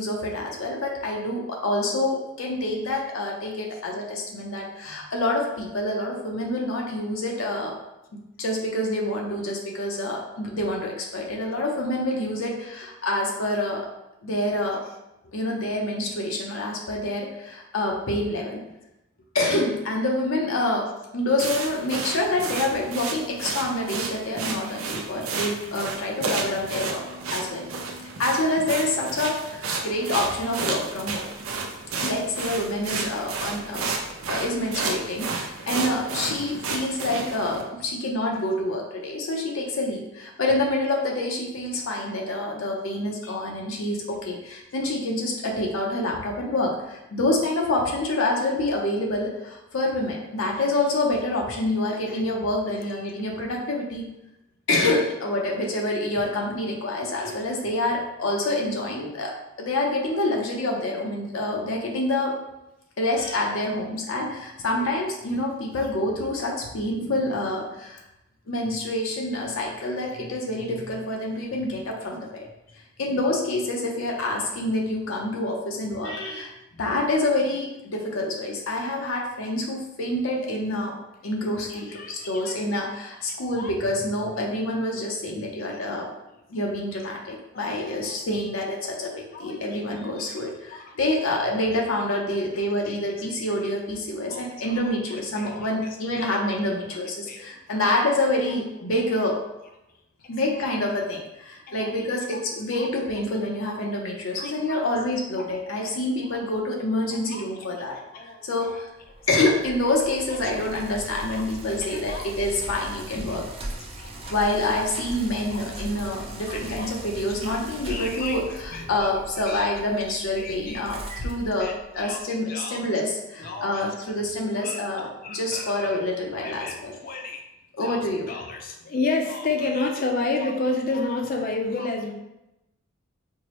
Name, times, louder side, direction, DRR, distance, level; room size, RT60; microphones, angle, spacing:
voice 1, 0.0-7.8 8.1-13.9 14.2-14.8 15.3-18.6 19.3-20.9 21.1-27.0 27.3-27.6 28.2-31.2 32.0-33.9 34.3-54.0 54.7-59.3 59.6-62.3 63.0-68.0 68.5-72.4 73.0-76.5 76.8-81.0 81.2-86.1 86.5-99.4 100.3-108.0 108.2-108.9 109.3-113.4 114.3-126.9 127.7-128.3, left 1 dB, 85° left, 0 dB, 0.6 m, -27 dB
sound 1, 21.4-37.6, right 3 dB, 90° right, 0.5 m, -32 dB
voice 2, 51.9-52.2 52.7-52.9 57.2-57.4 58.6-58.7 60.3-60.5 64.7-65.0 82.0-82.6 83.3-83.7 84.4-84.5 85.5-85.8 87.5-88.1 89.3-89.7 90.7-90.9 92.9-93.0 94.3-95.6 96.2-96.4 96.9-97.0 97.2-97.8 100.5-100.7 101.7-101.9 102.3-102.4 102.7-102.9 103.7-103.8 104.4-104.9 105.4-105.8 106.3-106.4 107.3-107.9 108.1-108.8 110.3-110.4 110.8-110.9 111.3-111.4 111.9-112.2 112.9-113.0 114.0-114.4 115.5-116.0 116.5-116.9 117.9-118.3 118.7-119.1 119.5-119.7 120.4-120.8 121.6-122.2 122.5-122.9 123.4-123.8 124.6-125.9 126.4-127.4 127.8-128.0 128.3-132.1, left 3 dB, 45° left, 3 dB, 0.4 m, -32 dB
Bicycle, 109.1-122.2, right 1 dB, 25° right, 0.4 m, -39 dB
4.5 x 2.0 x 2.9 m, 0.91 s
head